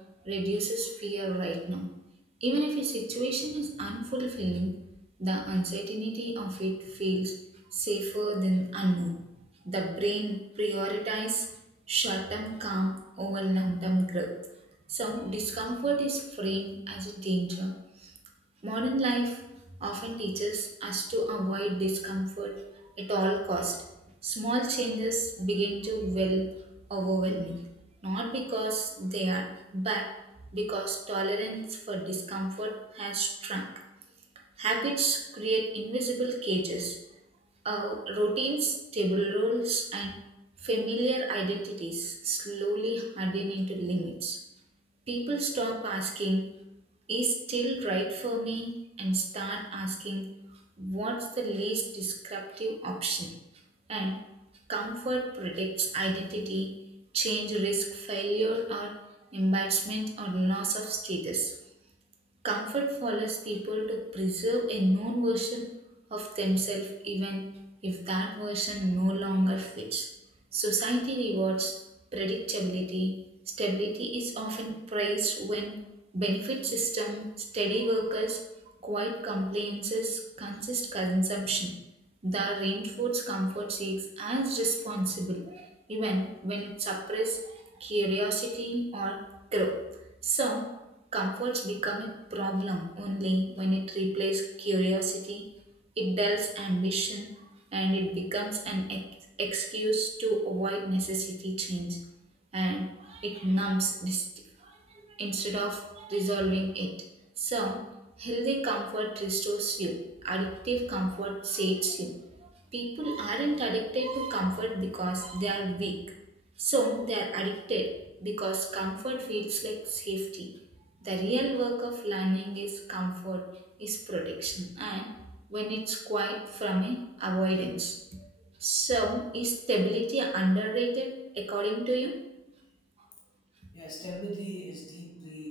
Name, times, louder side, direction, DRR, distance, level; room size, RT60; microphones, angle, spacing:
voice 1, 0.2-1.9 2.4-4.7 5.2-7.3 7.7-9.2 9.6-11.5 11.9-14.3 14.9-17.7 18.0-18.1 18.6-19.4 19.8-22.5 23.0-23.8 24.2-26.4 26.9-27.6 28.0-30.0 30.5-33.6 34.6-37.0 37.6-40.1 40.6-44.4 45.1-46.4 47.1-48.7 49.0-50.3 50.8-53.3 53.9-54.2 54.7-56.7 57.1-58.9 59.3-61.5 62.4-65.6 66.1-67.4 67.8-70.1 70.5-71.7 72.1-73.1 73.6-75.7 76.1-78.4 78.8-81.7 82.2-89.2 89.5-89.7 90.2-90.6 91.1-95.4 96.0-97.4 97.7-99.0 99.4-102.0 102.5-104.3 104.6-106.9 107.4-107.8 108.2-110.0 110.2-115.9 116.6-117.9 118.2-120.5 121.0-123.4 123.8-125.1 125.5-128.2 128.6-132.1, right 2 dB, 35° right, 1 dB, 0.5 m, -30 dB
voice 2, 133.7-135.5, right 1 dB, 25° left, -2 dB, 0.8 m, -40 dB
3.8 x 3.3 x 3.2 m, 0.94 s
head